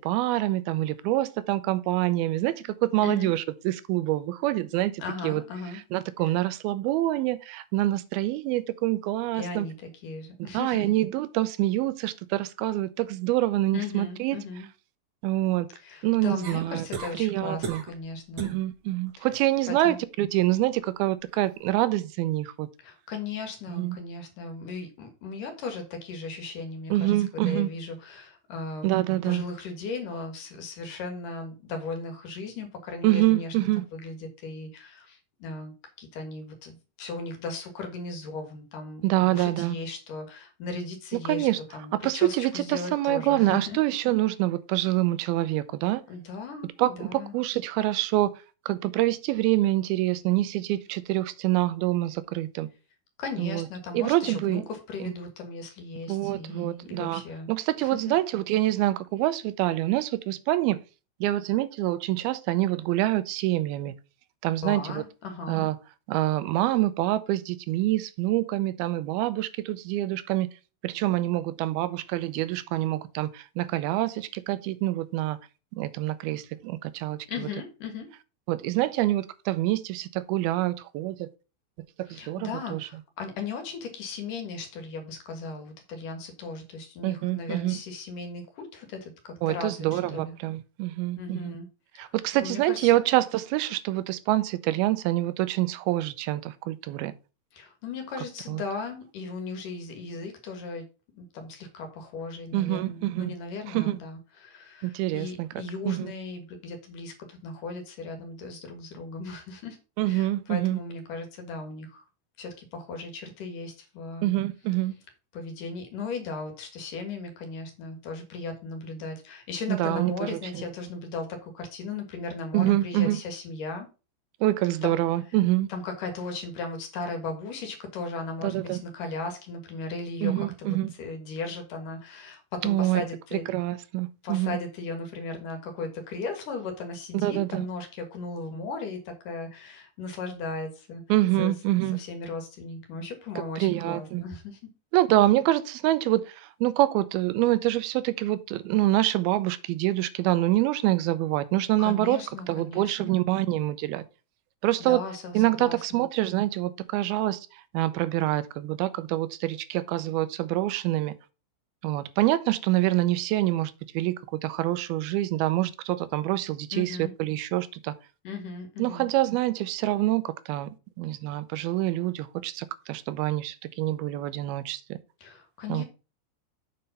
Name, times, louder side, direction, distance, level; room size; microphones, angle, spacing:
voice 1, 0.0-5.4 5.9-9.7 10.4-14.4 15.2-15.7 16.0-16.9 17.1-17.8 18.4-22.7 23.7-24.0 26.9-27.7 28.8-29.4 33.0-33.8 39.0-39.8 41.3-41.6 42.0-46.0 46.8-48.3 48.7-52.7 53.4-53.7 53.9-54.7 55.0-55.1 56.1-57.2 57.5-60.8 61.2-63.9 64.4-65.0 65.5-65.8 66.1-70.5 70.8-75.4 75.7-77.2 78.5-81.3 82.0-82.8 87.0-87.8 89.4-91.6 92.0-97.1 98.5-98.6 102.5-103.3 103.7-104.0 104.8-105.5 105.9-106.1 110.0-110.8 114.2-114.9 119.7-120.6 122.5-123.2 124.4-125.7 128.4-128.8 130.2-130.9 132.6-133.1 133.3-134.6 137.2-137.7 141.1-142.0 143.4-144.2 144.9-152.2 152.5-154.1 154.6-155.0 155.3-161.1 161.8-167.9 168.8-170.7 171.0-175.0 175.7-175.8, right 16 dB, 85° right, 2.6 m, -26 dB
voice 2, 3.0-3.3 5.0-5.8 9.3-10.9 13.7-14.7 15.8-18.5 19.2-19.3 19.8-20.0 22.8-28.9 29.2-33.5 33.9-35.7 36.0-39.0 39.3-41.5 41.7-43.8 46.1-47.3 53.2-57.5 57.8-58.1 64.6-65.7 77.3-78.1 82.1-90.3 91.2-91.7 92.0-92.1 92.4-93.0 97.5-100.9 101.1-109.8 110.1-112.1 112.4-114.3 115.3-123.9 124.8-125.0 125.7-133.4 134.2-141.0 141.4-141.5 141.9-144.6 151.8-153.2 154.8-156.0 166.7-167.1 168.2-169.1 175.2-175.8, left 3 dB, 65° left, 3.0 m, -37 dB
sound 1, 16.4-17.2 17.6-18.0 18.4-18.6 19.1-19.5 21.3-21.4, right 5 dB, 70° right, 1.1 m, -36 dB
7.7 x 5.2 x 5.6 m
omnidirectional pair, 4.3 m